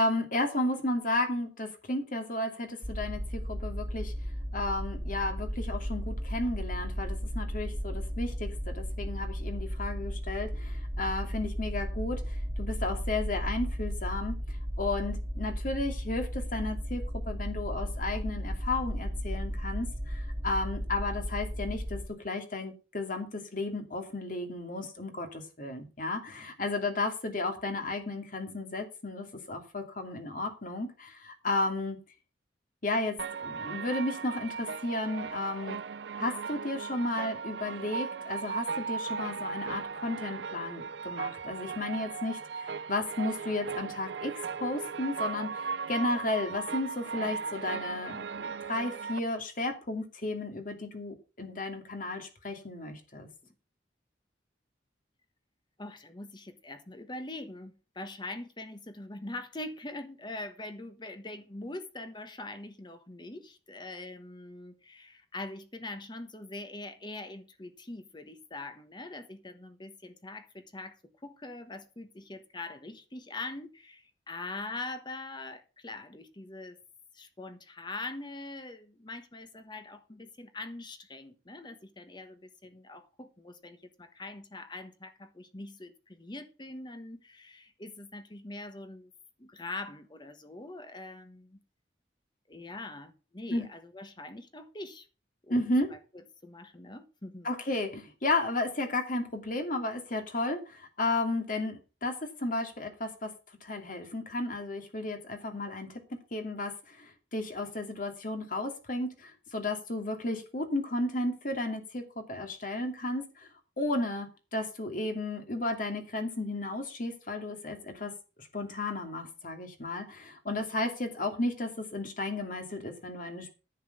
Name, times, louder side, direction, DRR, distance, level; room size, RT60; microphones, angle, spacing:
voice 1, 0.0-4.1 4.5-14.4 14.8-32.0 32.8-35.8 36.1-53.3 93.5-93.7 95.5-95.9 97.4-103.3 103.6-113.5 113.8-118.1 118.4-123.5, left 2 dB, 50° left, 5 dB, 2.7 m, -33 dB
sound 1, 2.8-22.1, equal, 25° right, 1.4 m, -35 dB
sound 2, 33.2-49.2, right 5 dB, 80° right, 0.5 m, -37 dB
voice 2, 55.8-76.8 77.1-89.1 89.4-91.6 92.5-95.1 95.5-95.6 95.9-96.0 96.4-97.5, left 2 dB, 25° left, 9 dB, 1.2 m, -43 dB
10.5 x 7.2 x 6.8 m, 0.33 s
head